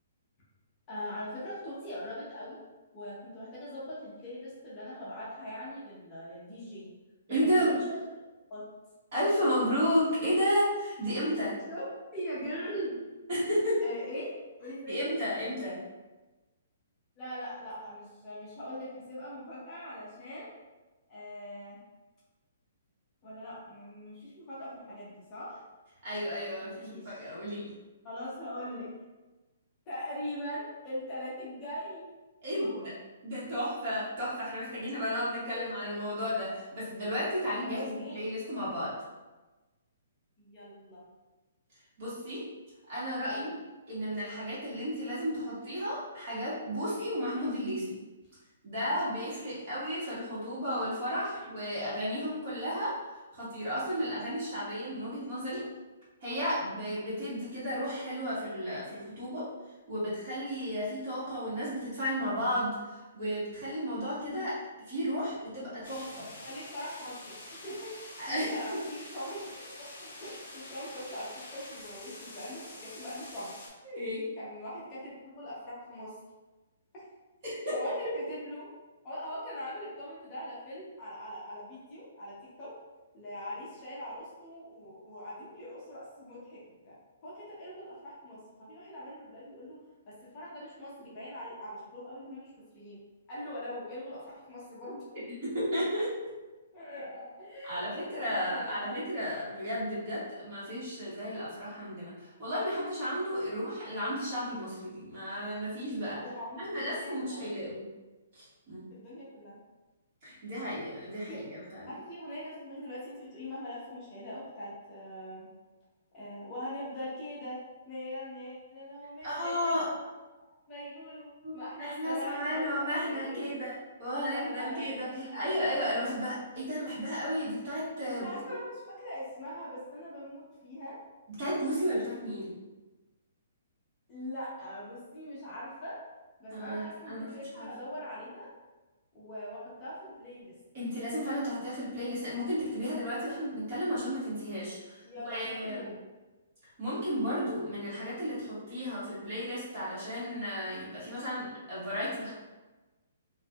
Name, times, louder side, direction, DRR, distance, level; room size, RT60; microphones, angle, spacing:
voice 1, 0.9-2.6 2.9-6.9 7.4-8.0 8.5-8.7 11.7-13.0 13.8-14.3 14.6-15.0 17.2-20.5 21.1-21.8 23.2-25.6 26.6-27.2 28.0-28.9 29.9-32.0 32.6-32.9 35.5-36.0 37.6-38.2 40.4-41.0 43.2-43.4 66.1-69.4 70.0-73.6 74.4-76.1 76.9-77.0 77.7-78.7 79.0-82.7 83.1-86.9 87.2-89.8 90.1-93.0 93.3-95.0 96.7-97.8 98.1-98.9 99.3-99.4 106.1-107.4 108.9-109.6 111.3-111.4 111.9-115.5 116.1-117.6 117.9-120.0 120.7-123.6 124.3-125.6 128.0-131.0 134.1-136.0 136.4-138.5 139.1-140.5 145.0-145.9, equal, 20° left, -9 dB, 0.7 m, -41 dB
voice 2, 7.3-7.8 9.1-11.5 13.3-13.8 14.9-15.8 26.0-27.7 32.4-32.9 33.2-38.9 42.0-42.4 42.9-43.5 43.9-48.0 48.6-52.9 53.3-55.6 56.2-59.4 59.9-64.6 64.9-66.2 68.2-68.5 73.8-74.2 77.4-77.9 95.4-96.3 97.6-106.2 106.6-107.8 108.3-108.8 110.2-111.9 119.2-119.9 121.4-128.3 131.4-132.5 136.5-137.7 140.7-145.9 146.8-152.3, equal, 35° right, -9 dB, 1.3 m, -33 dB
sound 1, 65.8-73.7, left 2 dB, 50° left, 0.9 m, -47 dB
3.1 x 2.6 x 2.2 m, 1.2 s
hypercardioid pair, 175°, 0 cm